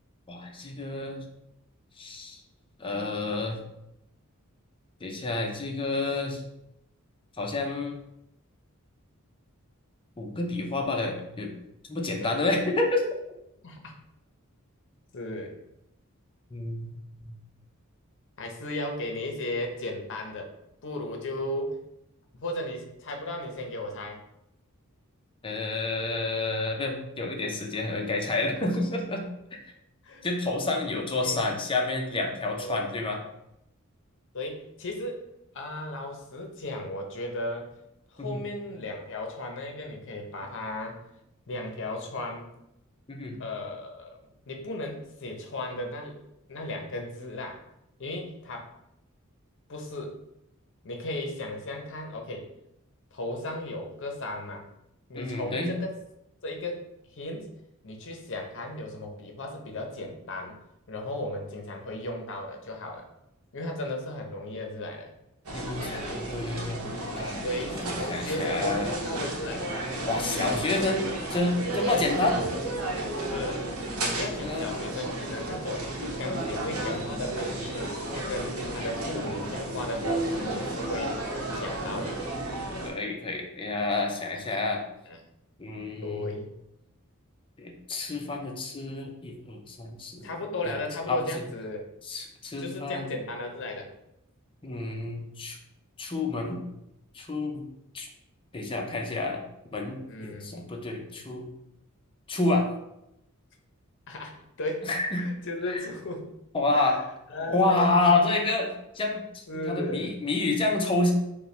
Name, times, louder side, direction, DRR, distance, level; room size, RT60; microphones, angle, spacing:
voice 1, 0.3-1.2 2.0-2.4 2.8-3.6 5.0-6.4 7.4-8.0 10.2-11.5 11.9-13.2 16.5-16.9 17.2-17.4 25.4-29.2 29.5-29.6 30.2-33.2 38.2-38.4 43.1-43.4 55.2-55.7 65.5-66.8 67.1-67.5 67.7-68.9 70.0-72.4 74.4-74.7 78.7-78.9 82.8-84.8 85.6-86.3 87.6-90.3 90.6-90.7 91.1-91.2 92.0-93.1 94.6-95.6 96.0-96.6 97.1-97.7 97.9-98.1 98.5-99.4 99.7-101.4 102.3-102.7 104.8-105.3 105.7-105.8 106.5-107.0 107.5-111.1, left 2 dB, 25° left, 1 dB, 0.6 m, -29 dB
voice 2, 15.1-15.5 18.4-20.5 20.8-21.8 22.4-24.2 30.0-30.3 31.2-31.4 32.5-32.9 34.3-35.2 35.5-37.7 38.1-41.0 41.5-42.5 43.4-44.2 44.5-46.2 46.5-47.6 48.0-48.7 49.7-50.2 50.8-52.5 53.1-54.7 55.1-55.9 56.4-56.8 57.2-57.4 57.8-60.6 60.9-63.1 63.5-65.1 67.4-69.7 71.7-72.1 73.2-73.7 73.9-75.9 76.2-81.2 81.5-82.2 84.5-84.6 85.1-85.2 86.0-86.5 90.2-91.8 92.6-93.9 100.1-100.6 104.1-106.3 106.7-107.0 107.3-108.2 109.5-110.1, left 1 dB, 60° left, 3 dB, 0.7 m, -35 dB
sound 1, 65.4-82.9, right 1 dB, 75° right, 0.8 m, -33 dB
5.3 x 2.2 x 3.2 m, 0.84 s
head